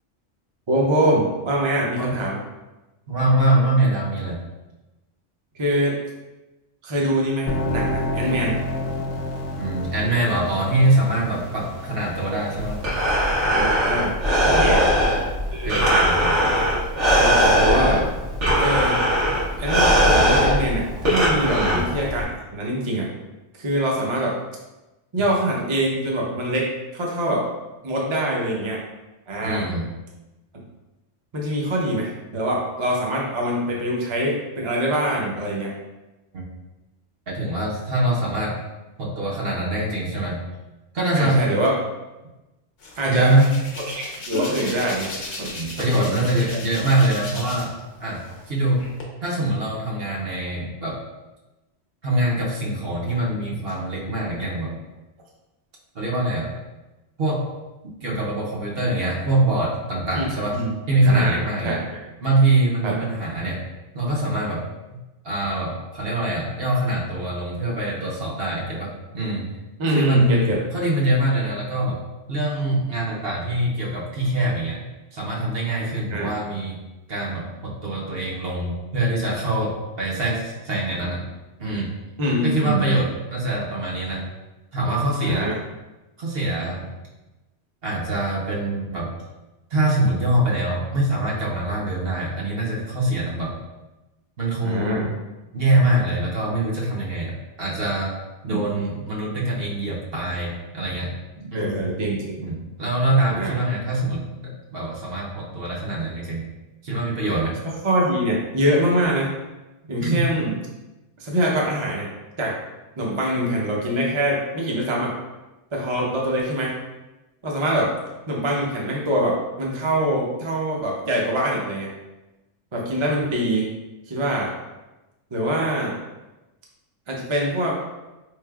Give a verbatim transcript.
ภูมิภูมิว่างไหมอ่ะมีคำถามว่างว่างว่างไงดำมีเลยคือเคยดูนี่ไหมหนังแอนแมนอืมแอนแมนเหรออ๋อที่สามารถแบบปรับขนาดตัวได้ใช่ไหมเออนั่นแหละเอออยากจะรู้ว่าเออแอนถ้าเกิดในแอนแมนเนี่ยถ้ามันมีแบบวิทยาการนั้นจริงๆอ่ะคือเราสามารถแบบย่อขนาดเองจนแบบมันเล็กเท่าๆแบบมดได้เลยอย่างเงี้ยอ่าอืมมันจะมีข้อดีไหมเดี๋ยวว่าเราสามารถเอามันไปประยุกต์ใช้เป็นอะไรได้บ้างอะไรเงี้ยอืมหมายถึงว่าถ้าเราสามารถหดตัวขนาดนั้นได้จริงๆใช่ไหมก็น่าใช่จะใช่หรือว่าอาจจะเยอะนะหรือว่าอื่นได้เนี่ยอืมประโยชน์น่าจะเยอะมากเลยนะเพราะว่าอ่ะคิดดูถ้าสมมติเราทำงานในแบบทำงานกับสิ่งของที่มันมีความเล็กมากอย่างแบบเราเรียกว่าอะไรอะพวกเกี่ยวกับระบบคอมพิวเตอร์อย่างเงี้ยพวกบอร์ดต่าอืมงๆใช่ปะอืมที่มีขนาอ่าดเล็กมากอย่างใช่เงี้ยบางทีมันมีปัญครับหาเนี่ยเราก็สามารถแบบ อ่าเขาเรียกว่าอะไรอ่ะย่อขนาดตัวลงเพื่อไปตรวจสอบได้เก็ตป่ะอืมอืมอืมคือมันเก็ตเก็ตข้อดีมันเยอะมากเลยนะแล้วก็แบบเรื่องงานต่างๆที่เกี่ยวกับที่แคบอย่างเงี้ยสามารถทำได้ง่ายขึ้นเพราะว่าอ่ามีการแบบหดตัวตัวเองลงเพื่อที่จะเข้าไปแทรกแซงในนั้นอะอืมอืมก็คิดอืมอืมว่าประโยชน์น่าจะประมาณนี้นะถามว่าข้อเสีอ่ยาข้อเสียอาจจะเป็นแบบถ้าสมมติย่อไปแล้วไม่สามารถกลับมาร่างเดิมได้อันนี้น่าจะข้อเสียนะแบบ มันคอ่งาแย่มากเลยแล้วก็ไม่รู้จะทำยังไงอะอาจจะโดนมนุษย์ด้วยกันเองเหยียบตายอะไรเงี้ยอืมเออเออจริงจริงอืมแล้วแล้วดาวคิดว่าไงอ่าถ้าสมมติแบบว่าสามารถหดตัวได้ขนาดนั้นจริงๆคิดว่ามีประโยชน์ไหมถ้าข้อดีเนี่ยเยอะมากๆนะอย่างเช่นทรัพยากรอาหารเนี่ยจากขนมปังหนึ่งแผ่นเรากินได้แค่ไม่กี่ด้วยซ้ำอ่ะแต่พอเราตัวเล็กใช่ไหมเราสามารถแบบขนมปังหนึ่งแผ่นแม่งตัวแบบมันเท่าเท่าแบบใหญ่กว่าบ้านอีกอะไรเงี้ยแบบกินได้เป็นปีคิดว่าหรือว่าอาจจะเป็นพวก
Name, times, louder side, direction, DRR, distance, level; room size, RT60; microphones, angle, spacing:
voice 1, 0.7-2.4 5.6-6.0 6.8-8.6 13.5-14.1 14.4-14.8 15.5-15.8 16.6-16.7 17.1-18.0 18.6-19.0 19.6-22.2 22.5-23.1 23.6-24.3 25.1-27.4 27.8-28.8 29.3-29.6 30.5-30.6 31.3-35.7 41.1-41.7 43.0-43.3 43.9-45.1 45.4-45.5 45.9-46.4 60.1-60.3 60.5-60.7 61.0-62.0 62.8-62.9 69.8-70.6 75.8-76.3 82.2-82.9 85.2-85.5 94.6-95.1 98.5-98.9 101.4-102.4 103.3-103.5 107.6-109.3 109.9-110.5 111.2-112.1 112.4-112.5 113.0-115.1 115.7-116.7 117.4-117.9 118.3-121.9 122.7-123.7 124.1-124.5 125.3-125.9 127.1-127.8, right 1 dB, 35° right, -3 dB, 0.5 m, -24 dB
voice 2, 3.1-4.4 9.6-12.8 14.5-14.9 15.6-16.4 21.5-21.8 29.4-29.9 36.3-36.4 37.3-38.6 39.0-40.4 40.9-41.5 43.0-43.6 45.5-47.7 48.0-48.9 49.2-51.0 52.0-54.8 55.9-56.5 57.2-57.5 58.0-61.8 62.2-63.6 63.9-65.0 65.2-69.5 69.9-72.0 72.3-74.8 75.1-76.8 77.1-81.3 81.6-81.9 82.4-84.3 84.7-85.5 86.2-86.9 87.8-89.2 89.7-93.6 94.4-95.1 95.5-98.2 98.4-101.1 101.5-101.8 102.4-106.4 106.8-107.6 110.0-110.2, right 1 dB, 60° right, -3 dB, 1.0 m, -23 dB
sound 1, 7.5-13.5, left 1 dB, 90° left, 0.9 m, -29 dB
Breathing, 12.6-22.2, equal, 80° right, 1.4 m, -20 dB
Hands, 42.8-47.8 48.1-49.0, left 2 dB, 60° left, 0.9 m, -35 dB
4.0 x 3.2 x 2.3 m, 1.1 s
omnidirectional pair, 1.2 m